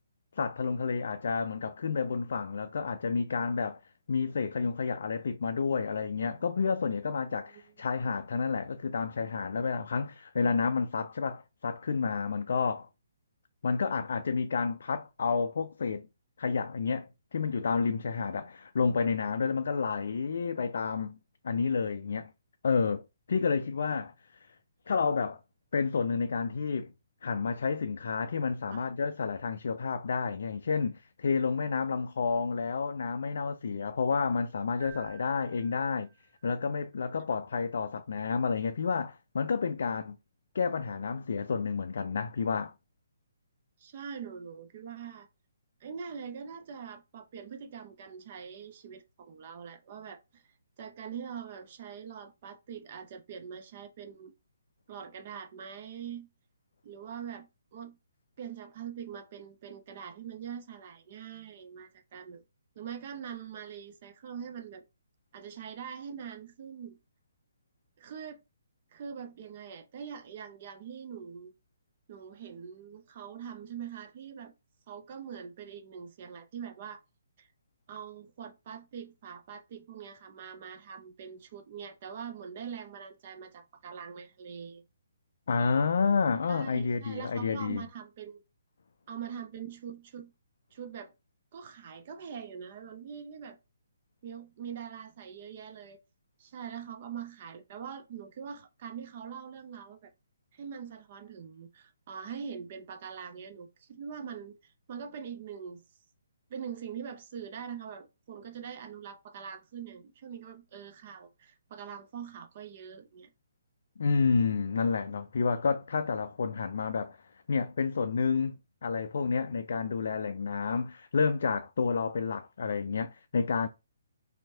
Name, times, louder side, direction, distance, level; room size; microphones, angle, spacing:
voice 1, 0.3-3.8 4.1-12.9 13.6-16.1 16.4-21.2 21.4-22.3 22.6-23.0 23.3-24.1 24.9-25.4 25.7-26.9 27.2-36.1 36.4-40.2 40.5-42.7 85.5-87.8 114.0-117.2 117.5-123.7, left 5 dB, 55° left, 0.3 m, -30 dB
voice 2, 7.3-7.7 28.7-28.8 39.9-40.0 43.8-45.3 45.8-50.4 50.8-54.3 54.9-56.3 56.8-58.0 58.4-62.4 62.8-64.8 65.3-67.0 68.0-68.4 68.9-71.5 72.1-74.5 74.9-77.0 77.4-77.5 77.9-84.8 86.5-88.4 89.1-90.3 90.7-91.1 91.5-93.6 94.2-96.0 96.4-100.1 100.5-105.8 106.5-113.3, right 7 dB, 40° right, 0.5 m, -43 dB
Keyboard (musical), 34.8-36.6, right 11 dB, 60° right, 1.4 m, -54 dB
4.4 x 2.6 x 2.7 m
figure-of-eight pair, 135°, 0 cm